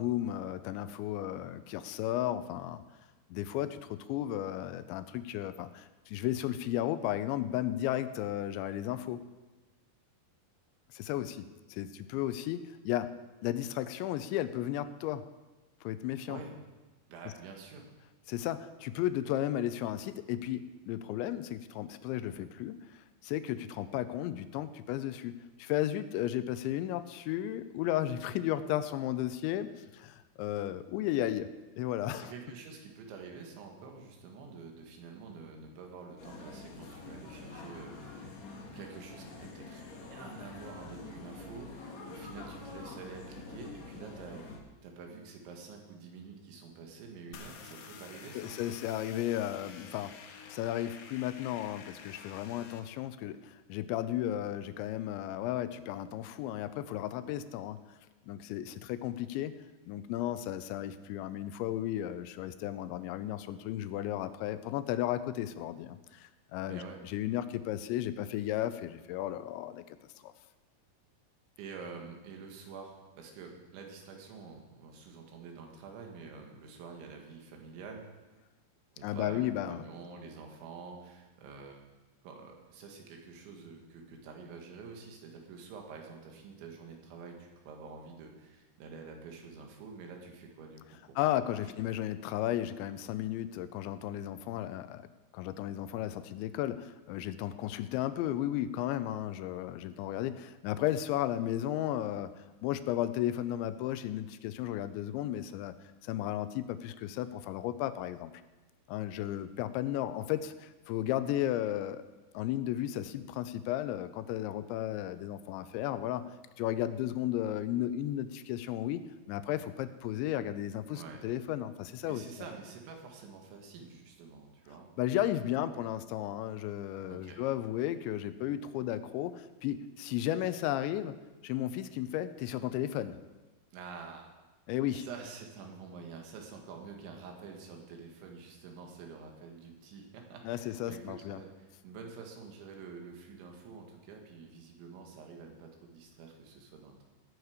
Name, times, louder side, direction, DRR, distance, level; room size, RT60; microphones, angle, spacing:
voice 1, 0.0-2.8 3.3-9.2 10.9-13.1 13.4-15.2 15.8-16.4 18.3-31.5 31.8-32.3 48.4-50.1 50.5-57.8 58.3-59.5 59.9-70.0 70.2-70.3 79.0-79.8 91.2-95.1 95.3-102.3 102.6-105.7 106.0-108.3 108.9-112.0 112.3-116.3 116.6-122.2 125.0-131.2 131.4-133.2 134.7-135.1 140.4-141.4, left 12 dB, 90° left, 12 dB, 3.0 m, -34 dB
voice 2, 17.1-17.9 32.2-38.4 38.7-44.5 44.8-48.8 66.7-67.0 71.6-78.1 78.9-81.8 82.2-91.4 120.9-121.3 122.1-124.9 125.5-125.7 127.1-127.4 133.7-134.3 134.9-147.0, right 5 dB, 90° right, 2 dB, 4.1 m, -48 dB
sound 1, 36.2-44.6, left 3 dB, 55° left, 2.1 m, -46 dB
sound 2, 47.3-52.8, left 6 dB, 75° left, 3.0 m, -50 dB
18.0 x 8.2 x 5.0 m, 1.2 s
omnidirectional pair, 5.2 m